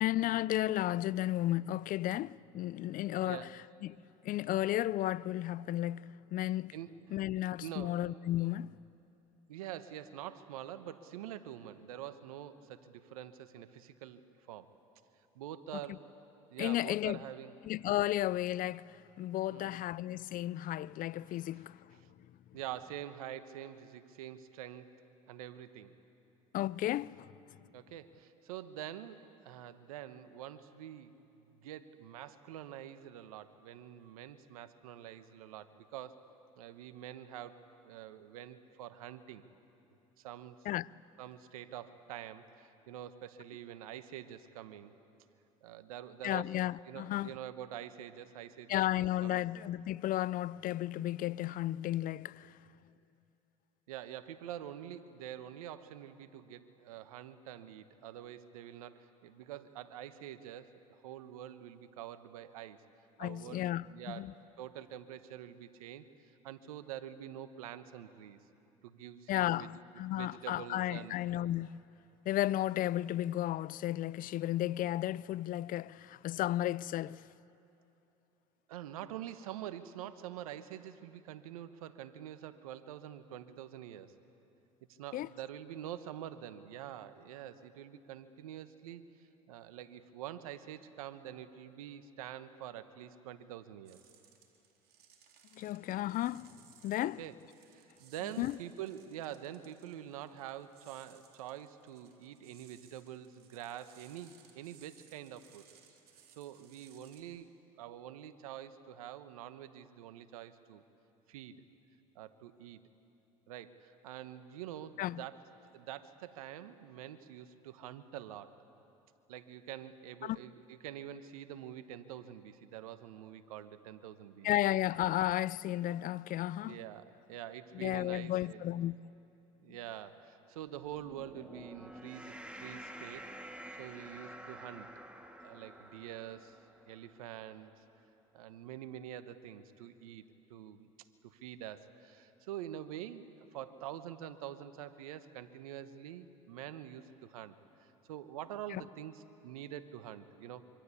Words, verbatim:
And uh, they are larger than women. Okay, then in in, uh, Yeah. in in earlier what will happen? Like men In men are no, smaller than women. yes, yes, not smaller, but similar to women. There was no such differences in a physical form. Both are, Okay, yeah, in a, in both a, are having. in a earlier way, like both are Hmm. having the same height, like a physic. Yeah, same height, same physics, same strength, and everything. Okay. Okay, so then, uh, then once we get masculinized a lot, when men's masculinized a lot, because uh, we men have uh, went for hunting some s- Yeah. some state of time, you know, especially when ice age is coming. Uh, there there Yeah. was, Yeah. you know, Uh-huh. you know about ice ages. Ice Yeah, ages I know comes. that the people are not able to be get a hunting like. Yeah, yeah. People are only, their only option will be to get uh, hunt and eat. Otherwise, they will not, eh, because at ice ages, whole world will be covered by ice. Our Ice. world, Yeah. yeah, Mhm. total temperature will be changed, and so there will be no plants and trees to gives you Yeah, veg- uh-huh. uh, vegetables I and I know that. They were not able to be go outside like a shivering. They gathered food like a, a summer itself. uh, not only summer. It's not summer. Ice ages will be continued for continuous of twelve thousand, twenty thousand years. It's not, there Yes. will be no summer then. Yeah, yes, it will be continuously, uh, like if once ice age come, then it will be stand for at least twenty thousand years. Okay, okay, uh-huh. Then? Okay, then people, yeah, then people will not have cho- choice to eat any vegetables, grass, any any veg kind of food. So we only, our only choice to have non-veg is the only choice to feed or to eat, right? And you know, Yeah. that's that's the time men used to hunt a lot. Like you can able, Uh, you you can even see the movie ten thousand B C. There was one movie called ten thousand Yeah, B C. yeah, yeah. Uh, uh, I seen that. Okay, uh-huh. Yeah, yeah, it's been Yeah, an we're ice going for age. them. Yeah, so the whole world will be in freeze freeze state. So we used to hunt uh, like deers, elephants, and many many other things to eat, to to feed us. So in a way, for thousands and thousands of years, continuously men used to hunt. So what are all Yeah. the things needed to hunt? You know,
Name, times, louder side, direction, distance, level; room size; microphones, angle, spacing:
voice 1, 0.0-3.5 3.8-4.0 4.2-6.8 7.1-8.8 15.9-16.0 16.6-17.2 17.6-21.9 26.5-27.3 40.7-40.9 46.2-47.4 48.7-52.6 63.2-64.3 69.3-71.8 72.3-77.2 85.1-85.3 95.5-96.5 96.8-97.2 98.4-98.6 115.0-115.2 120.2-120.4 124.4-126.8 127.7-129.0 148.7-148.8, left 14 dB, 50° left, 0.5 m, -33 dB
voice 2, 3.2-3.5 6.7-7.2 7.6-8.0 9.5-14.2 14.5-14.7 15.3-16.1 16.5-17.5 19.5-19.8 22.5-24.9 25.3-26.0 27.7-31.1 31.6-36.2 36.6-39.5 40.2-40.7 41.2-44.9 45.6-46.5 46.8-49.4 53.9-62.8 63.2-66.1 66.4-68.4 68.8-69.7 70.1-71.2 78.7-84.1 84.9-94.0 97.0-97.3 97.7-106.0 106.4-107.5 107.8-110.8 111.3-111.6 112.1-112.8 113.5-115.4 115.7-118.5 119.3-124.5 126.6-128.6 129.6-134.9 135.4-136.6 136.9-137.7 138.3-140.2 140.5-140.9 141.2-143.2 143.5-150.7, right 11 dB, 85° right, 1.2 m, -46 dB
sound 1, 93.9-107.2, right 7 dB, 60° right, 4.0 m, -63 dB
sound 2, 130.9-137.4, right 1 dB, 5° right, 2.1 m, -50 dB
26.5 x 25.0 x 8.5 m
hypercardioid pair, 75°, 18 cm